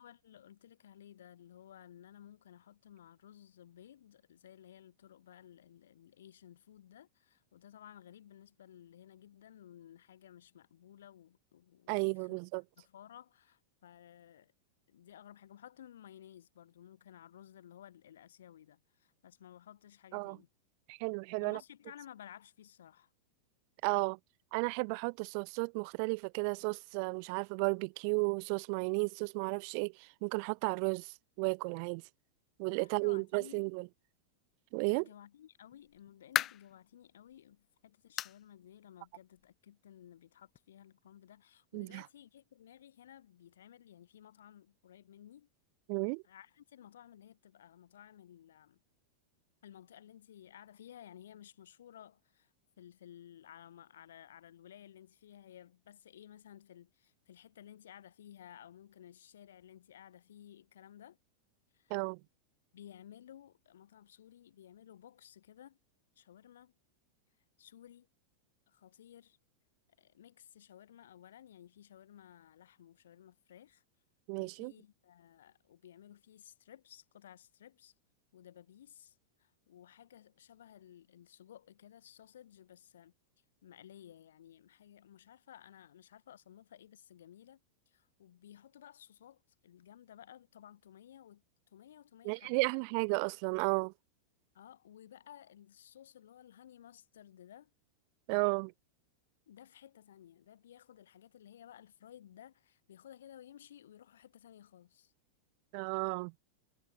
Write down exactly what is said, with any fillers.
هو اللي قلت لك عليه ده، اللي هو ان انا ممكن احط مع الرز بيض، زي اللي هي الطرق بقى الايشن فود ده. وده طبعا غريب بالنسبة لهنا جدا، إن حاجة مش مقبولة و- ايوه وداخلة في بالظبط. الزفارة. ف دي اغرب حاجة. بحط من مايونيز برضو ممكن على الرز اللي هو ال- الاسيوي ده، بس ما بحطش حاجة اه، تاني. حلو حلو. انا المصري بتاعنا ما بلعبش فيه الصراحة. اه انا احب احط صوصات مختلفه كده، صوص آه، مش عارفه، باربيكيو، صوص مايونيز، صوص معرفش ايه. ممكن احط على الرز واكل عادي، انت والايطاليان جوعتيني. دريسنج وال- انت وايه. جوعتيني قوي مبدئيا، انت جوعتيني قوي في حته الشاورما دي لما بجد اتاكدت ان بيتحط فيها الكرنب ده. ودلوقتي جه في دماغي هنا بيتعمل يعني في مطعم قريب مني. مم. عارفه انت المطاعم اللي هي بتبقى مطاعم ال- المنطقه اللي انت قاعده فيها، يعني هي مش مشهوره في ال في ال على ما- على على الولايه اللي انت فيها، هي بس ايه مثلا في ال في الحته اللي انت قاعده فيها، او ممكن الشارع اللي انت قاعده فيه الكلام ده. اه. بيعملوا مطعم سوري، بيعملوا بوكس كده شاورما سوري خطير. آه، ميكس شاورما اولا، يعني في شاورما لحم وشاورما فراخ، ماشي. وفي آه، وبيعملوا فيه ستريبس، قطع ستريبس ودبابيس، وحاجة شبه ال- السجق كده، السوسج بس مقلية. يعني حاجة مش عارفة، أنا مش عارفة أصنفها إيه، بس جميلة. وبيحطوا بقى الصوصات الجامدة بقى، طبعا تومية وتومية وتومية دي خفيفة. احلى حاجه اصلا. اه. اه، وبقى الصوص اللي هو الهاني ماسترد ده، اه. ده في حتة تانية. ده بياخد الحاجات اللي هي بقى الفرايد ده، بياخدها كده ويمشي ويروح في حتة تانية خالص. اه.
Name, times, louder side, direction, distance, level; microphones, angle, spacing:
voice 1, 0.0-12.4 12.8-14.5 14.9-20.5 21.4-23.1 32.8-33.6 34.9-45.5 46.2-48.8 49.6-61.2 61.7-62.1 62.7-65.8 66.2-66.7 67.6-68.1 68.7-69.4 70.0-73.8 74.3-77.9 78.3-83.1 83.6-87.6 87.9-91.4 91.7-92.7 94.5-97.7 99.5-105.1, left 10 dB, 60° left, 6.4 m, -56 dB
voice 2, 11.9-12.6 20.1-20.4 20.9-21.6 23.8-24.2 24.5-32.0 32.6-33.9 34.7-35.0 41.7-42.1 45.9-46.2 61.9-62.2 74.3-74.7 92.2-93.9 98.3-98.7 105.7-106.3, right 40 dB or more, 45° right, 0.7 m, -33 dB
sound 1, 35.7-36.8 37.3-37.4 38.2-38.4 38.8-38.9 39.4-39.5 40.6-40.7, left 12 dB, 30° left, 0.8 m, -36 dB
figure-of-eight pair, 90°, 0 cm